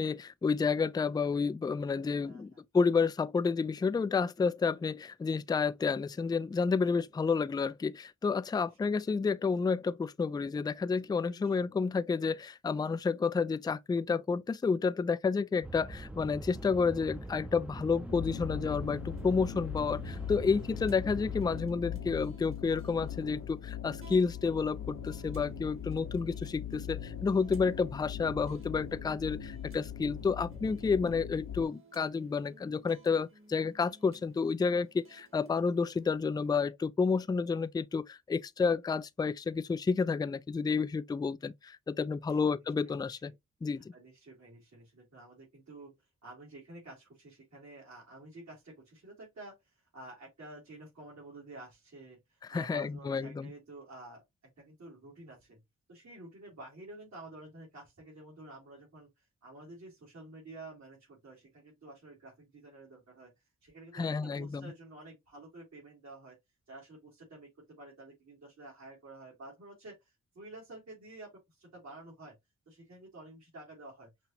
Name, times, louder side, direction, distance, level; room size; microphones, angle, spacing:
voice 1, 0.0-43.3 43.6-43.9 52.5-53.5 63.9-64.7, left 5 dB, 15° left, 0.3 m, -30 dB
voice 2, 2.2-2.6 11.3-11.7 20.5-20.6 42.3-42.5 42.8-43.2 43.7-45.9 46.2-55.6 55.9-63.3 63.6-66.4 66.7-72.4 72.7-74.1, right 2 dB, 65° right, 2.9 m, -51 dB
sound 1, 15.6-21.6, right 1 dB, 5° right, 0.7 m, -43 dB
sound 2, 18.1-31.6, left 9 dB, 70° left, 1.1 m, -41 dB
sound 3, 18.8-36.6, right 3 dB, 45° right, 1.9 m, -59 dB
5.8 x 2.8 x 2.6 m
cardioid pair, 50°, 29 cm